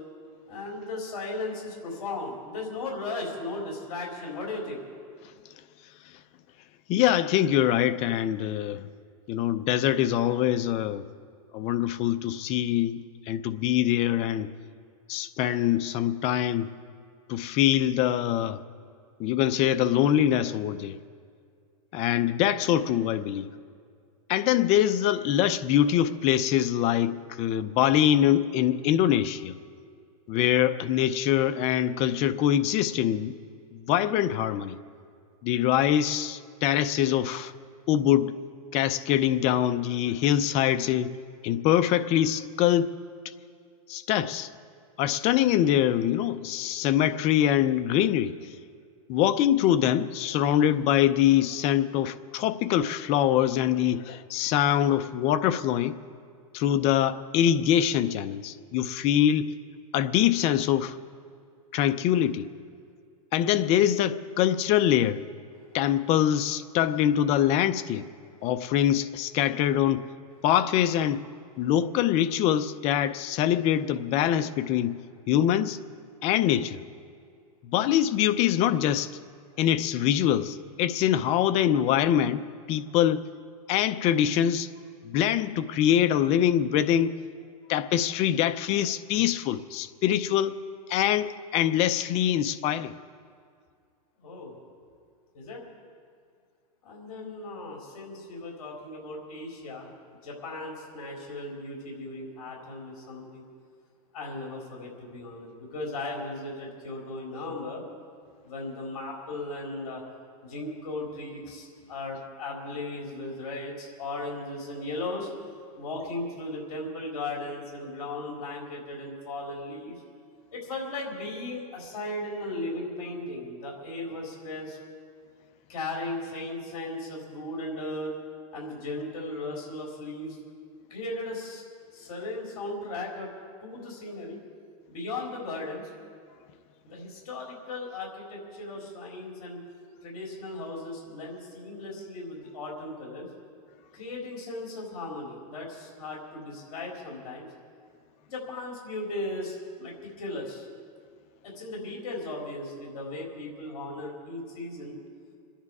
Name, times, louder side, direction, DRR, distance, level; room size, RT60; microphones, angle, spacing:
voice 1, 0.5-4.8 94.2-94.5 95.3-95.6 96.8-99.9 100.2-103.5 104.1-107.8 108.4-110.0 110.4-115.3 115.8-120.0 120.5-124.8 125.7-128.1 128.5-130.4 130.9-131.6 131.9-133.3 133.6-134.4 134.9-135.9 136.8-139.6 140.0-143.3 143.9-147.5 148.3-150.7 151.4-155.0, left 2 dB, 60° left, -2 dB, 4.1 m, -36 dB
voice 2, 6.9-8.9 9.3-11.0 11.5-14.5 15.1-16.7 17.3-18.6 19.2-21.0 21.9-23.5 24.3-29.5 30.3-33.3 33.7-34.8 35.4-37.5 37.9-38.4 38.7-41.2 41.4-42.9 43.9-44.5 45.0-48.4 49.1-56.0 56.5-59.5 59.9-60.9 61.7-62.5 63.3-65.2 65.7-68.1 68.4-70.0 70.4-71.2 71.6-75.0 75.3-75.8 76.2-76.8 77.7-79.1 79.6-83.2 83.7-84.7 85.0-87.1 87.7-90.6 90.9-92.9, left 11 dB, 35° left, 12 dB, 0.6 m, -24 dB
27.0 x 10.0 x 4.8 m, 2.2 s
supercardioid pair, 145°, 19 cm